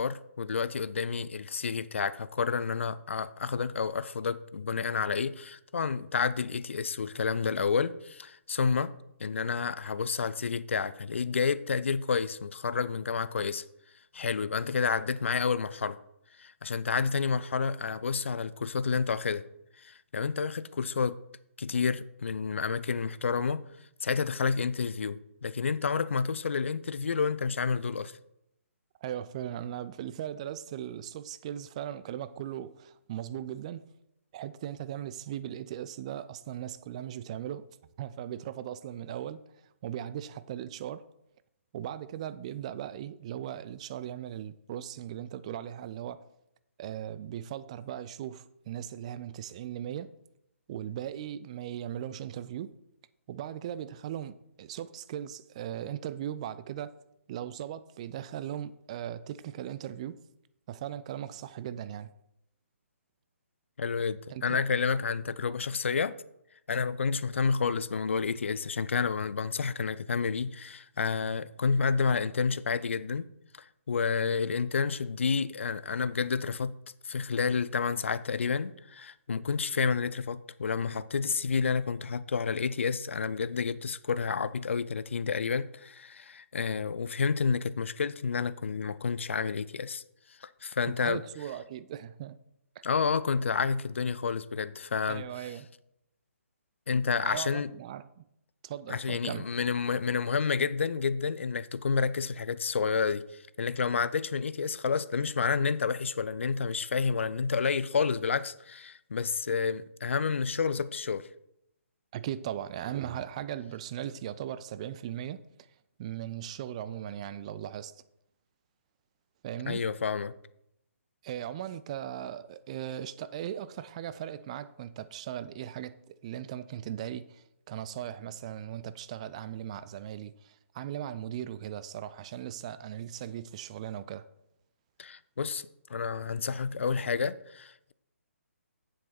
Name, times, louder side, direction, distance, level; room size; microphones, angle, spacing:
voice 1, 0.0-8.9 9.2-13.6 14.1-16.0 16.4-19.4 19.8-21.2 21.6-23.6 24.0-28.2 63.8-66.1 66.7-73.3 73.6-76.7 77.0-90.0 90.4-91.2 92.8-95.2 96.9-97.7 98.9-111.3 119.7-120.3 135.0-137.9, left 5 dB, 60° left, 0.4 m, -30 dB
voice 2, 29.0-33.9 34.3-37.7 38.0-39.5 39.8-41.1 41.7-46.2 46.8-50.1 50.7-52.8 53.3-56.9 57.3-60.2 60.7-62.1 64.3-64.8 91.0-92.4 95.1-95.7 97.2-98.2 98.6-99.4 112.1-115.4 116.0-117.9 119.4-119.8 121.2-134.2, right 11 dB, 25° right, 0.4 m, -38 dB
8.3 x 7.4 x 4.3 m
figure-of-eight pair, 135°, 8 cm